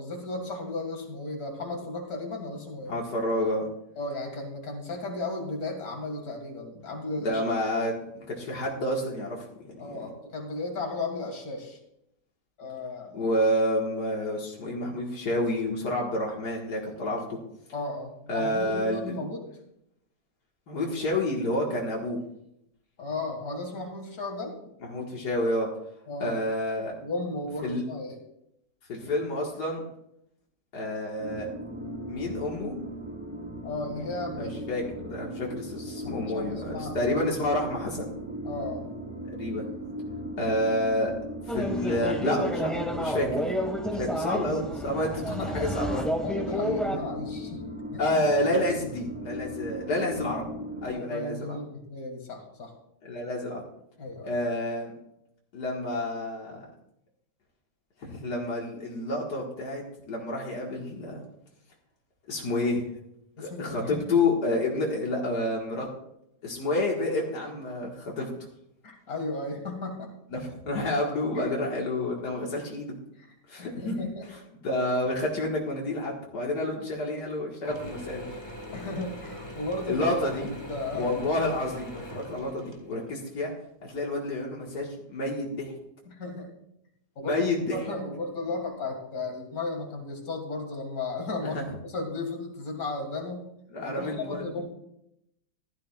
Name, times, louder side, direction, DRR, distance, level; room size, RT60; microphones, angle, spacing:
voice 1, 0.0-2.9 4.0-7.4 9.8-11.8 12.6-13.3 17.7-19.5 23.0-24.5 26.1-26.4 27.0-28.2 33.6-34.8 36.0-37.1 38.4-38.9 45.3-45.7 46.2-47.7 47.9-48.2 50.2-50.3 50.9-52.7 54.0-54.4 63.4-64.1 68.8-70.1 71.3-71.5 73.2-74.3 76.8-76.9 78.7-80.1 80.4-81.2 86.1-86.5 87.2-93.5 93.8-94.7, left 2 dB, 65° left, 2 dB, 2.6 m, -35 dB
voice 2, 2.9-3.7 7.2-10.0 13.1-17.4 18.3-19.2 20.7-22.2 24.8-25.7 26.2-26.9 27.6-27.8 28.9-29.8 30.7-31.5 32.1-32.7 34.4-38.1 39.3-39.7 40.4-41.1 41.5-43.5 44.0-46.2 48.0-50.4 50.8-51.6 53.0-53.6 54.2-54.9 55.5-56.6 58.0-61.2 62.3-62.9 63.4-65.9 66.4-68.3 70.3-73.0 73.5-74.4 74.6-78.3 79.9-80.5 80.9-83.5 83.8-85.7 87.2-87.8 91.4-91.7 93.7-94.5, left 1 dB, 80° left, -2 dB, 2.3 m, -29 dB
sound 1, 31.2-50.9, equal, 15° right, 2.8 m, -38 dB
sound 2, 41.5-47.0, equal, ahead, 1.4 m, -30 dB
Mechanisms / Drill, 77.6-83.1, left 1 dB, 15° left, 1.6 m, -41 dB
16.0 x 13.0 x 2.4 m, 0.78 s
omnidirectional pair, 1.7 m